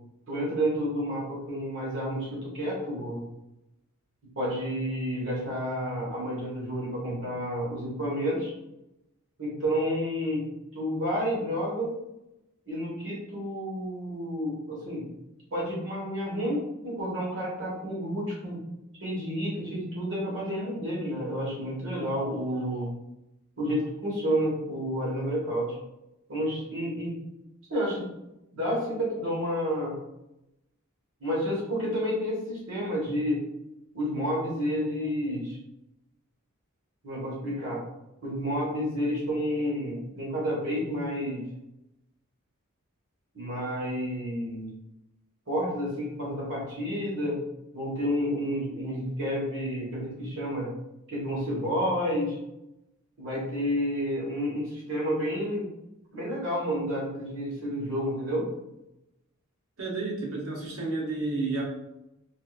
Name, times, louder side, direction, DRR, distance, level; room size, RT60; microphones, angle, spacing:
voice 1, 0.3-3.3 4.3-8.5 9.4-12.0 12.7-15.0 15.5-18.6 19.0-22.9 23.6-25.8 26.3-27.2 27.7-28.1 28.5-30.0 31.2-33.4 33.9-35.6 37.0-37.8 38.2-41.4 43.3-44.7 45.5-47.4 47.7-50.7 51.1-52.4 53.2-55.7 56.1-58.5, equal, 65° right, -5 dB, 1.5 m, -30 dB
voice 2, 59.8-61.6, right 3 dB, 80° right, -2 dB, 1.0 m, -31 dB
3.9 x 2.5 x 2.5 m, 0.89 s
head